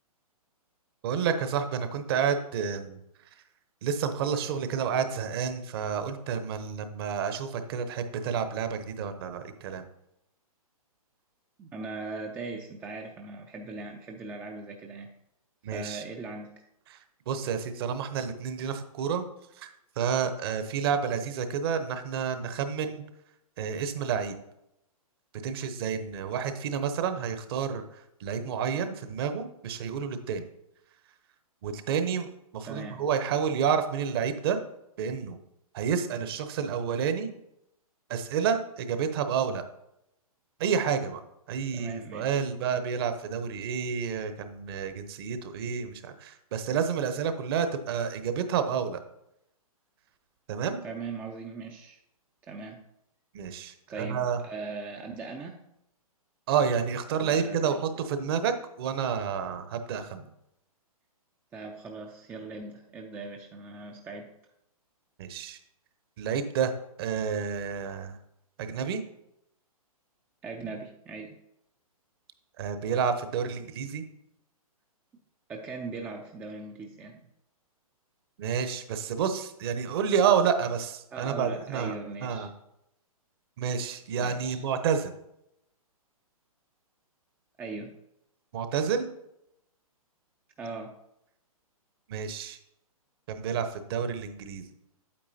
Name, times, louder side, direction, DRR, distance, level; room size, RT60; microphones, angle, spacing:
voice 1, 1.0-3.0 3.8-9.8 15.6-16.0 16.9-17.0 17.3-19.2 19.6-19.7 20.0-23.0 23.6-24.3 25.4-27.8 28.2-30.4 31.6-34.6 35.0-35.4 35.7-37.3 38.1-39.6 40.6-41.2 41.5-49.0 50.5-50.8 53.3-54.4 56.5-60.3 65.2-65.6 66.2-66.7 67.0-68.2 68.6-69.0 72.6-74.0 78.4-82.5 83.6-85.1 88.5-89.1 92.1-92.6 93.3-94.6, right 7 dB, 40° right, 9 dB, 0.8 m, -29 dB
voice 2, 11.6-15.1 15.7-16.6 32.7-33.0 41.7-42.4 50.8-52.0 52.5-52.8 53.9-55.6 57.1-57.8 61.5-64.3 70.4-71.4 75.5-77.2 81.1-82.5 84.2-84.6 87.6-88.0 90.6-91.0, right 3 dB, 10° right, 3 dB, 0.4 m, -40 dB
8.5 x 8.4 x 2.8 m, 0.82 s
figure-of-eight pair, 120°, 19 cm